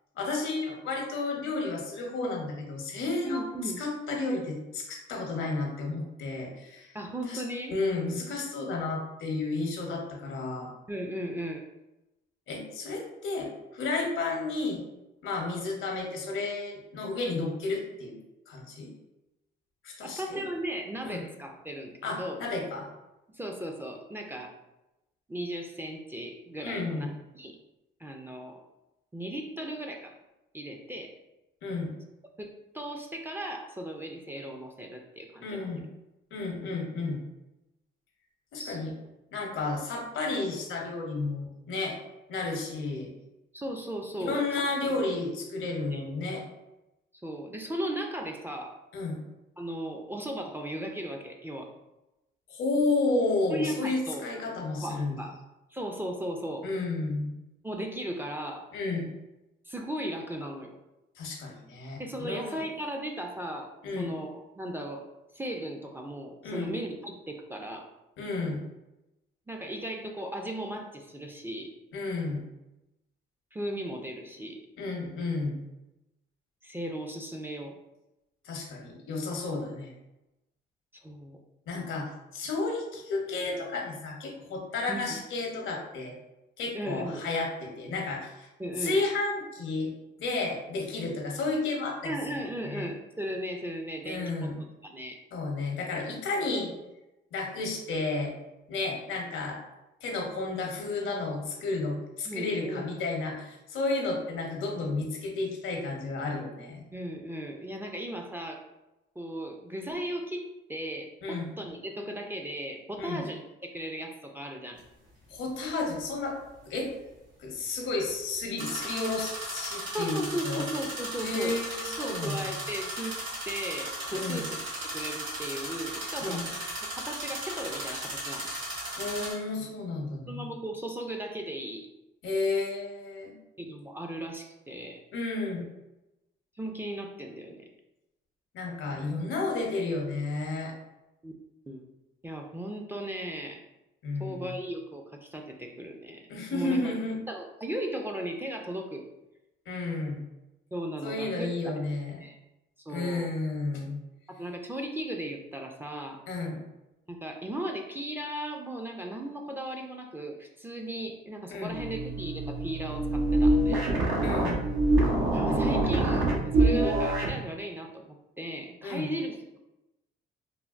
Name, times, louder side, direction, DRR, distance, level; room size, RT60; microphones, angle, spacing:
voice 1, 0.2-3.4 3.8-7.0 7.3-7.4 7.7-10.7 12.5-14.8 15.2-18.2 18.5-18.9 19.8-20.4 21.0-21.2 22.0-22.9 26.6-27.1 31.6-31.9 35.4-35.8 36.3-37.2 38.5-38.9 39.3-42.0 42.3-43.1 44.2-46.4 48.9-49.2 52.5-55.2 56.6-57.4 58.7-59.1 61.2-62.6 63.8-64.1 66.4-66.7 68.2-68.6 71.9-72.5 74.8-75.6 78.4-79.9 81.7-86.1 86.6-88.5 88.8-89.9 90.2-92.1 92.6-92.8 94.0-94.6 95.3-96.7 97.3-98.3 98.7-99.6 100.0-106.8 111.2-111.5 113.0-113.2 115.3-116.4 116.7-116.9 117.4-120.6 121.2-122.5 124.1-124.4 126.2-126.4 129.0-130.4 132.2-133.4 135.1-135.7 138.5-140.7 144.0-144.5 146.3-147.2 149.7-150.2 151.0-152.2 152.9-154.0 156.3-156.6 161.5-161.7 164.2-164.7 168.8-169.1, left 3 dB, 80° left, 1 dB, 0.8 m, -32 dB
voice 2, 3.3-3.8 6.9-7.8 10.9-11.6 20.0-21.9 22.2-22.4 23.3-24.6 25.3-27.6 28.0-28.6 29.1-30.1 30.5-31.1 32.4-35.7 38.6-38.8 43.5-44.7 45.9-46.1 47.2-48.8 49.6-51.7 53.5-54.2 54.8-55.4 55.7-56.6 57.6-58.7 59.7-60.8 62.0-63.7 64.0-65.1 65.3-67.9 69.5-71.7 73.5-74.6 76.6-77.8 80.9-81.4 84.9-85.2 86.7-87.3 88.6-89.0 92.0-95.2 102.3-102.9 106.9-108.6 109.2-114.8 119.9-121.6 122.0-123.2 123.4-126.5 126.8-128.5 130.3-131.9 133.6-135.0 136.6-137.6 141.2-141.3 141.7-141.8 142.2-143.6 144.2-146.2 146.5-146.9 147.3-149.1 150.7-151.5 152.2-152.4 152.9-153.3 154.3-156.2 157.1-163.8 165.3-168.0 168.4-169.6, right 1 dB, 10° right, 2 dB, 0.3 m, -37 dB
sound 1, 114.8-114.9 118.6-129.3, right 1 dB, 65° right, 1.5 m, -36 dB
sound 2, 161.7-167.4, right 2 dB, 80° right, 0.7 m, -25 dB
3.3 x 2.2 x 2.4 m, 0.95 s
cardioid pair, 90°, 20 cm